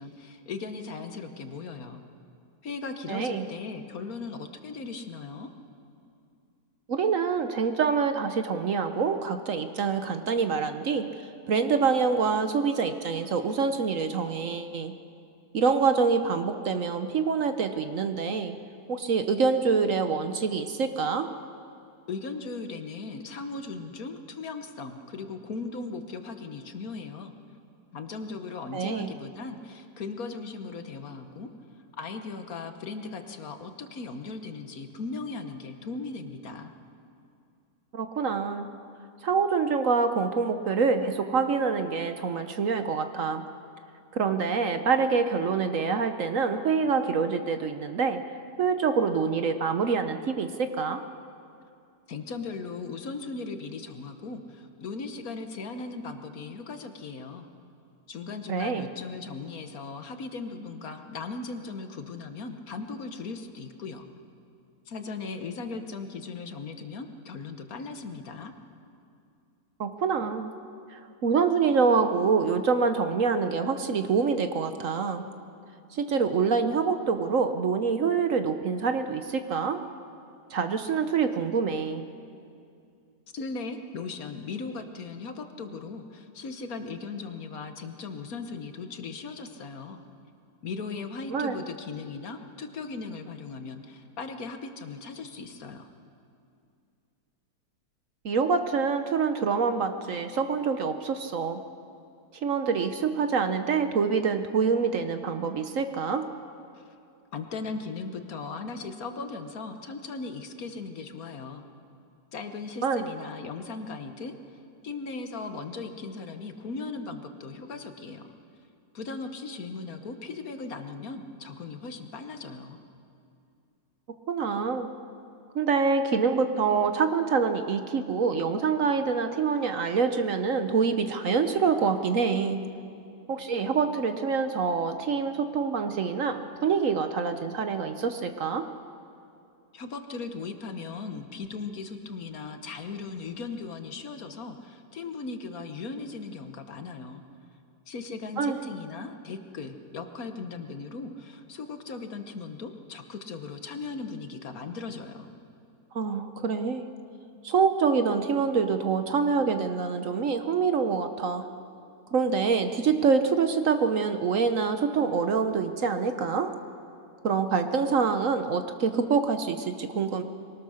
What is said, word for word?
의견이 자연스럽게 모여요. 회의가 길어질 네. 때 결론은 어떻게 내리시나요? 우리는 쟁점을 다시 정리하고 각자 입장을 간단히 말한 뒤 브랜드 방향과 소비자 입장에서 우선순위를 정해. 이런 과정이 반복되면 피곤할 때도 있는데 혹시 의견 조율의 원칙이 있을까? 의견 조율에는 상호 존중, 투명성, 그리고 공동 목표 확인이 중요해요. 감정적으로 네. 언쟁하기보단 근거 중심으로 대화하고 아이디어가 브랜드 가치와 어떻게 연결되는지 분명히 하는 게 도움이 됩니다. 그렇구나. 상호 존중과 공통 목표를 계속 확인하는 게 정말 중요할 것 같아. 그런데 빠르게 결론을 내야 할 때는 회의가 길어질 때도 있는데 효율적으로 논의를 마무리하는 팁이 있을까? 쟁점별로 우선순위를 미리 정하고 논의 시간을 제한하는 방법이 효과적이에요. 중간중간 그래. 요점을 정리해서 합의된 부분과 남은 쟁점을 구분하면 반복을 줄일 수도 있고요. 사전에 의사결정 기준을 정해두면 결론도 빨라집니다. 그렇구나. 우선순위 정하고 요점만 정리하는 게 확실히 도움이 될 것 같아. 실제로 온라인 협업 도구로 논의 효율을 높인 사례도 있을까? 자주 쓰는 툴이 궁금해. 슬랙, 노션, 미로 같은 협업 도구로 실시간 의견 정리와 쟁점 우선순위 도출이 쉬워졌어요. 미로의 정말? 화이트보드 기능이나 투표 기능을 활용하면 빠르게 합의점을 찾을 수 있어요. 미로 같은 툴은 들어만 봤지 써본 적이 없었어. 팀원들이 익숙하지 않을 때 도움이 된 도움이 되는 방법이 있을까? 간단한 기능부터 하나씩 써보면서 천천히 익숙해지는 게 좋아요. 짧은 정말? 실습이나 영상 가이드, 팀 내에서 먼저 익힌 사람이 공유하는 방법도 효과적이에요. 부담 없이 질문하고 피드백을 나누면 적응이 훨씬 빨라져요. 그렇구나. 근데 기능부터 차근차근 익히고 영상 가이드나 팀원이 알려주면은 도입이 자연스러울 것 같긴 해. 혹시 협업 툴을 트면서 팀 소통 방식이나 분위기가 달라진 사례가 있었을까? 협업들을 도입하면 비동기 소통이나 자유로운 의견 교환이 쉬워져서 팀 분위기가 유연해지는 경우가 많아요. 실시간 아, 채팅이나 댓글, 역할 분담 등으로 소극적이던 팀원도 적극적으로 참여하는 분위기가 만들어져요. 아, 그래. 소극적이던 팀원들도 더 참여하게 된다는 점이 흥미로운 것 같아. 그런데 디지털 툴을 쓰다 보면 오해나 소통 어려움도 있지 않을까? 그런 갈등 상황은 어떻게 극복할 수 있을지 궁금해.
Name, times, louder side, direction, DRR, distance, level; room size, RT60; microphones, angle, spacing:
voice 1, 0.0-2.0 2.6-5.5 22.1-27.3 27.9-31.5 32.0-36.7 52.1-57.5 58.1-64.1 64.9-68.5 83.3-90.0 90.6-95.9 106.7-107.0 107.3-111.6 112.3-114.3 114.8-118.3 118.9-122.8 139.7-147.2 147.9-155.3, left 4 dB, 60° left, 7 dB, 1.6 m, -38 dB
voice 2, 3.1-3.4 6.9-14.9 15.5-18.5 18.9-21.3 28.7-29.1 37.9-38.7 39.2-43.4 44.1-48.2 48.6-51.0 58.5-58.9 69.8-70.5 70.9-75.2 75.9-79.8 80.5-82.0 91.3-91.6 98.2-101.6 102.3-106.3 112.8-113.0 124.3-124.9 125.5-132.6 133.3-138.7 148.4-148.6 155.9-156.9 157.4-161.4 162.1-166.5 167.2-170.2, right 5 dB, 55° right, 8 dB, 1.1 m, -26 dB
23.0 x 18.5 x 6.5 m, 2.5 s
omnidirectional pair, 1.8 m